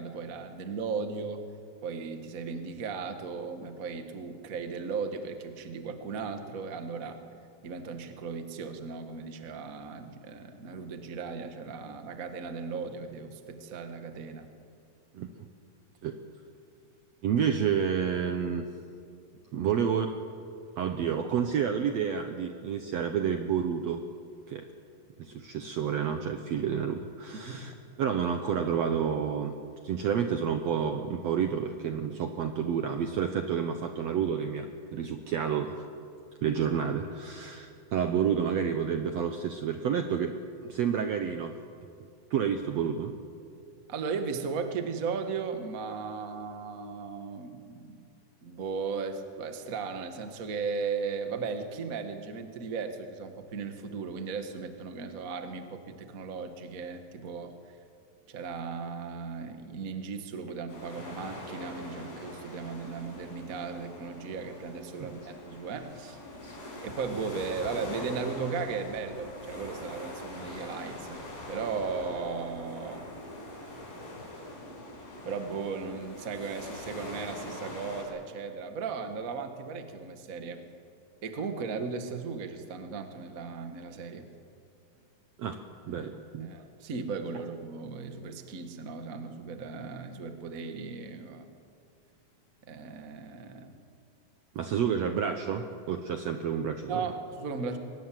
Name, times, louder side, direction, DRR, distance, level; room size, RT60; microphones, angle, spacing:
voice 1, 0.0-1.4 1.8-7.2 7.6-14.5 27.3-27.6 43.9-48.0 48.4-57.5 58.3-66.2 66.8-71.2 71.5-73.1 75.2-80.6 81.2-84.3 85.8-86.1 86.4-91.5 92.6-93.8 96.9-97.8, right 5 dB, 40° right, 6 dB, 1.2 m, -36 dB
voice 2, 17.2-18.7 19.5-20.1 20.8-24.0 24.5-24.6 25.2-29.5 29.8-35.7 36.4-40.3 40.6-41.5 42.3-43.1 65.0-65.1 66.4-66.6 85.4-85.6 85.9-86.5 94.5-97.0, right 7 dB, 70° right, 6 dB, 1.7 m, -29 dB
sound 1, 60.7-78.0, left 1 dB, 75° left, 7.1 m, -43 dB
24.0 x 20.5 x 7.6 m, 2.3 s
omnidirectional pair, 4.0 m